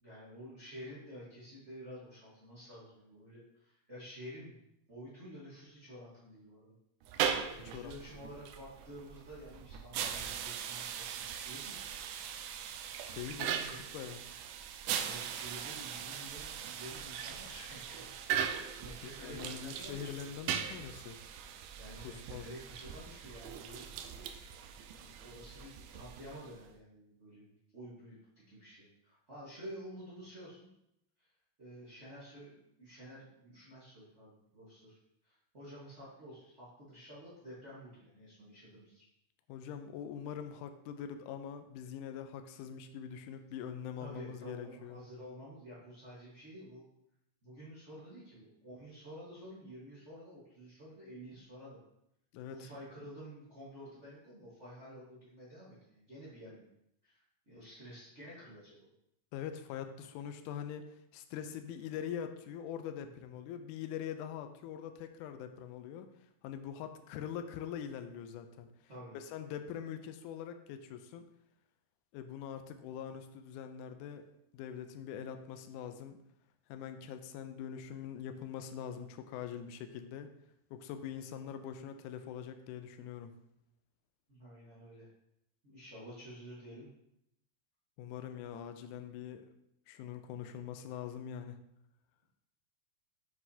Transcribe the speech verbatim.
Yani o şehrin evet kesinlikle biraz boşaltılması lazım çünkü öyle ya şehrin boyutuyla nüfusu hiç orantılı değil bu arada. Yani Hiç yüz oran. ölçümü olarak baktığımızda yani İstanbul'un yüz ölçümünden çok büyük değil mi? Değil mi? Çocuk bayağı. Yani şehirde yüz milyon üzeri insan yaşıyor. Nüfus Önemli kaçırılacak mı? şehirlerden bir tanesi. Yani Osmanlı. nereye kaçırılmış ki yani bu orası bir katliama döner yani böyle o büyüklükteki bir şey. Ha şöyle umudumuz şey olsun. Ee, Şener Sö- Şener Üşümezsoy pardon profesör. Hocamız haklı olsun. Haklıdır inşallah da deprem budur yani en son yaşadığımız. Hocam o umarım haklıdır ama biz yine de haksızmış gibi düşünüp bir önlem Tabii almamız tabii ona gerekiyor. hazır olmamız ya bu sadece bir şey değil bu. Bugünün sorunu değil ki bu. on yıl sonra da sorun, yirmi yıl sonra da, otuz yıl sonra da, elli yıl sonra da. Bu Evet. fay kırıldı mı komple ortadan yok ama o fay hala orada durmaya devam ediyor. Yani. Gene bir yerden e, o stres gene kırılacak o. Evet, fay hattı sonuçta hani stresi bir ileriye atıyor, orada deprem oluyor. Bir ileriye daha atıyor, orada tekrar deprem oluyor. Hani bu hat kırıla kırıla ilerliyor zaten. Ve Tabii. sen deprem ülkesi olarak geçiyorsun. E buna artık olağanüstü düzenlerde devletin bir el atması lazım. Hemen kentsel dönüşümün yapılması lazım çok acil bir şekilde. Yoksa bu insanlar boşuna telef olacak diye düşünüyorum. Aynen öyle. İnşallah çözülür diyelim. Umarım ya, acilen bir şunun konuşulması lazım yani.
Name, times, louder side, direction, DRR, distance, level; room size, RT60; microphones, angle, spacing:
voice 1, 0.0-4.6 4.9-6.7 7.3-11.7 13.3-14.0 15.0-18.3 18.8-20.4 21.7-23.8 25.0-28.2 28.5-30.7 31.2-31.3 31.6-35.0 35.2-39.0 44.0-46.8 47.4-51.8 52.5-56.6 57.0-58.8 63.0-63.1 68.9-69.2 84.3-85.1 85.6-86.9, equal, 65° right, -9 dB, 0.7 m, -50 dB
sound 1, 7.0-26.6, right 8 dB, 80° right, 1.9 m, -40 dB
voice 2, 7.5-7.9 13.1-14.2 19.0-21.2 22.0-22.6 39.5-45.0 52.3-52.7 59.3-60.8 61.1-66.1 66.4-68.7 69.1-71.3 72.1-74.2 74.5-76.2 76.7-80.3 80.7-83.3 88.0-89.5 89.9-91.6, left 8 dB, 80° left, 8 dB, 1.9 m, -43 dB
7.7 x 4.8 x 2.8 m, 0.81 s
omnidirectional pair, 3.9 m